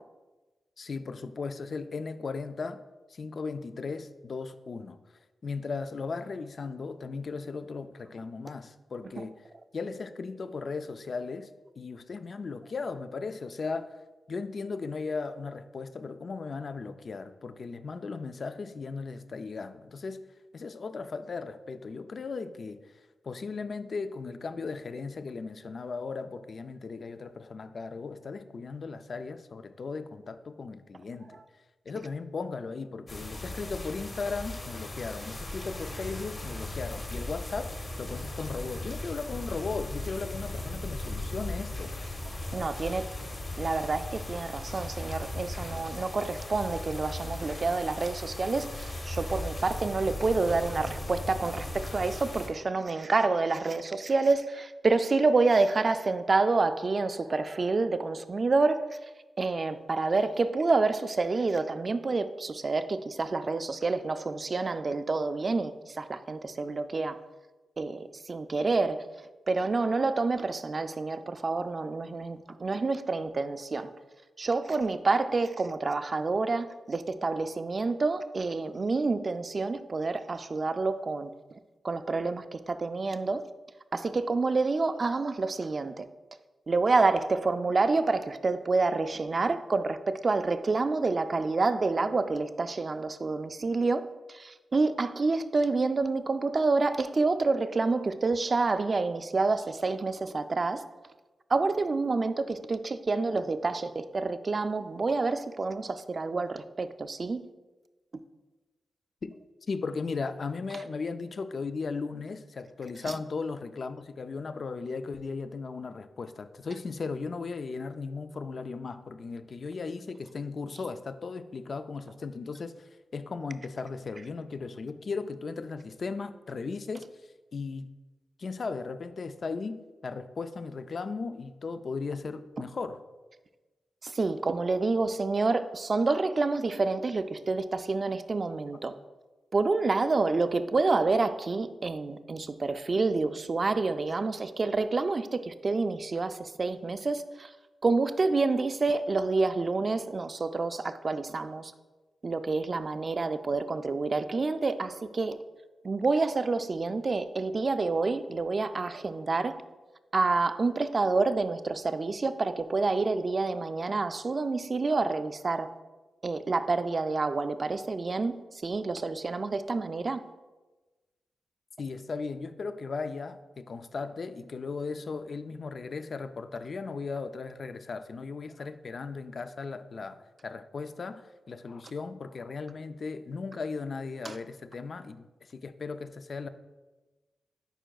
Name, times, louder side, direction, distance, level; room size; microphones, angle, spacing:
voice 1, 0.8-2.8 3.1-5.0 5.4-9.4 9.7-14.0 14.3-20.2 20.5-22.9 23.2-31.4 31.9-41.9 109.2-109.4 109.7-127.9 128.4-133.0 171.8-186.5, left 4 dB, 50° left, 0.3 m, -37 dB
sound 1, 33.1-52.5, left 2 dB, 30° left, 0.9 m, -38 dB
voice 2, 42.5-43.0 43.6-59.0 59.4-67.2 67.8-69.1 69.5-73.9 74.4-81.6 81.8-83.4 83.9-86.1 86.7-100.8 101.5-107.4 113.1-113.2 134.0-138.9 139.5-147.5 147.8-151.7 152.2-155.4 155.8-159.6 160.1-165.7 166.2-168.4 168.6-170.2 184.2-184.3, right 3 dB, 40° right, 0.3 m, -28 dB
8.9 x 5.0 x 2.3 m
wide cardioid pair, 115°, 0 cm